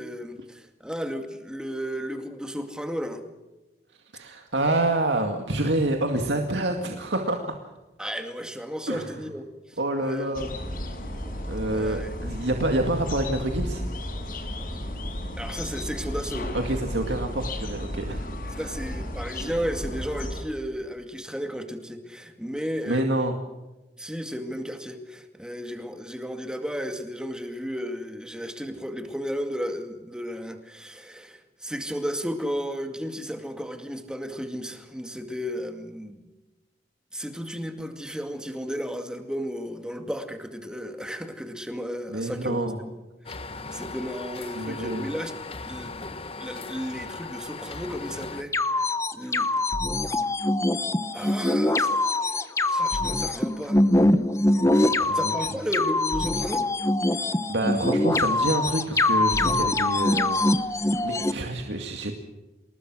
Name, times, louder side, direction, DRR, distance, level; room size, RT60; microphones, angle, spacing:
voice 1, 0.0-3.2 8.0-10.4 11.7-12.1 15.4-16.5 17.1-17.2 18.1-18.2 18.6-23.3 24.0-36.3 37.1-42.9 43.3-43.4 43.7-45.3 45.7-45.9 46.4-49.6 51.1-53.8 55.1-56.7, equal, 5° right, 6 dB, 2.2 m, -34 dB
voice 2, 4.1-7.7 8.9-9.1 9.8-10.5 11.4-13.8 16.5-18.3 18.6-18.7 22.9-23.3 42.1-42.8 44.6-45.1 54.7-55.5 57.2-62.2, right 1 dB, 85° right, 4 dB, 2.2 m, -28 dB
sound 1, 10.3-20.4, left 1 dB, 50° left, 6.2 m, -33 dB
sound 2, 43.2-48.4, left 3 dB, 35° left, 1.3 m, -38 dB
sound 3, 48.5-61.3, left 2 dB, 15° left, 0.8 m, -23 dB
28.0 x 19.5 x 6.3 m, 1.1 s
head